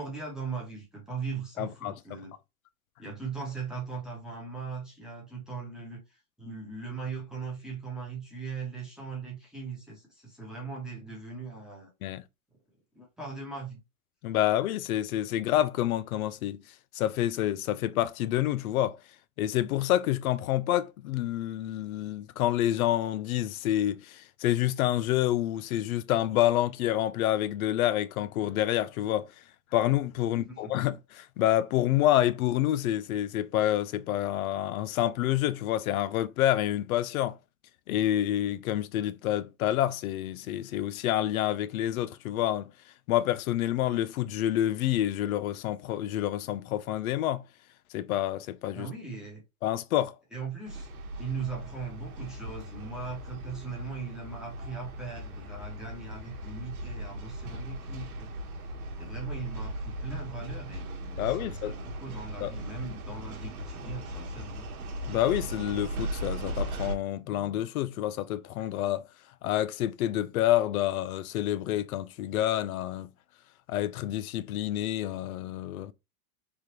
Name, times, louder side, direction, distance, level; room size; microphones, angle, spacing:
voice 1, 0.0-2.3 3.0-11.9 12.9-13.8 30.3-30.7 48.7-49.4 50.3-50.9 51.2-64.9, right 5 dB, ahead, 0.9 m, -39 dB
voice 2, 1.6-1.9 12.0-12.2 14.2-16.6 16.9-19.0 19.4-29.3 29.7-37.4 37.9-42.7 43.1-47.4 47.9-48.9 49.6-50.2 61.2-61.7 62.4-62.5 65.1-69.0 69.4-73.1 73.7-75.9, left 13 dB, 70° left, 0.5 m, -28 dB
sound 1, 50.6-66.9, right 1 dB, 75° right, 1.1 m, -38 dB
3.4 x 2.2 x 2.9 m
supercardioid pair, 145°, 44 cm